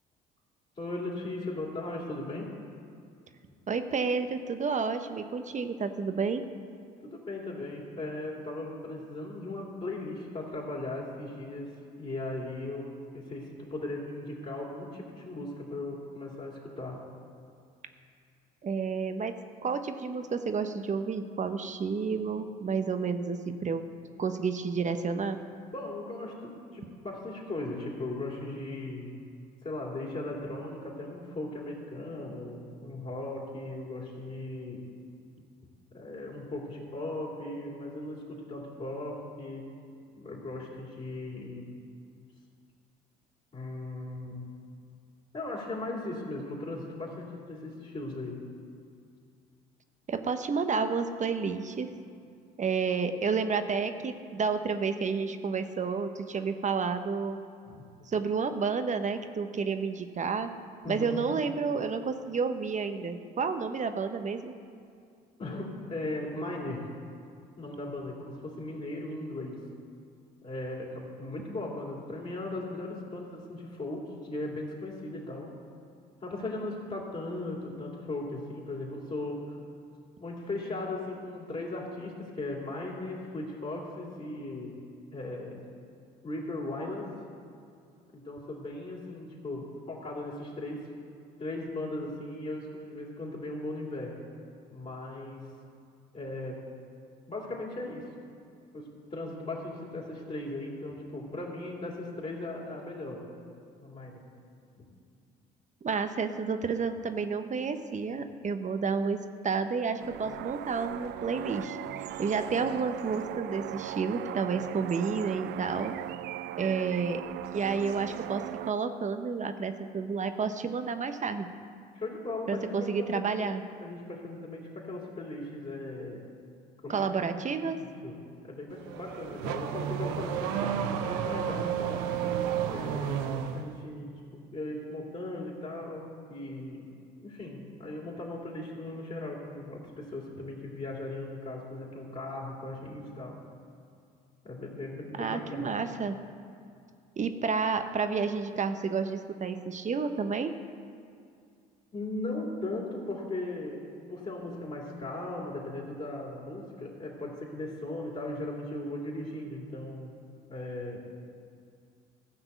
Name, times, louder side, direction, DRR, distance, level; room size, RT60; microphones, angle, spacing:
voice 1, 0.8-2.5 7.0-17.0 25.7-29.2 29.6-34.9 35.9-39.7 40.1-41.7 43.5-44.5 45.3-48.4 57.6-57.8 60.8-61.2 65.4-66.9 67.6-69.7 70.4-75.5 76.2-79.6 80.2-84.8 85.1-85.7 86.2-87.1 88.1-90.9 91.4-94.2 94.7-95.5 96.1-96.7 97.3-98.1 98.7-103.2 103.8-104.2 104.8-104.9 121.9-126.2 126.8-127.1 127.6-132.1 132.7-143.4 144.4-145.7 151.9-160.2 160.5-161.0, left 2 dB, 35° left, -5 dB, 3.2 m, -38 dB
voice 2, 3.7-6.4 18.6-19.3 19.6-23.8 24.2-25.4 50.1-51.9 52.6-57.4 58.1-60.5 60.9-64.5 105.8-111.8 112.2-115.9 116.6-117.2 117.5-121.5 122.5-123.6 126.9-127.8 145.2-146.2 147.2-150.5, right 5 dB, 35° right, 8 dB, 1.1 m, -30 dB
sound 1, 110.0-118.7, right 14 dB, 55° right, 0.4 m, -39 dB
Car / Accelerating revving vroom, 128.7-133.7, right 9 dB, 75° right, 0.8 m, -31 dB
15.5 x 6.0 x 8.0 m, 2.3 s
hypercardioid pair, 60°, 21 cm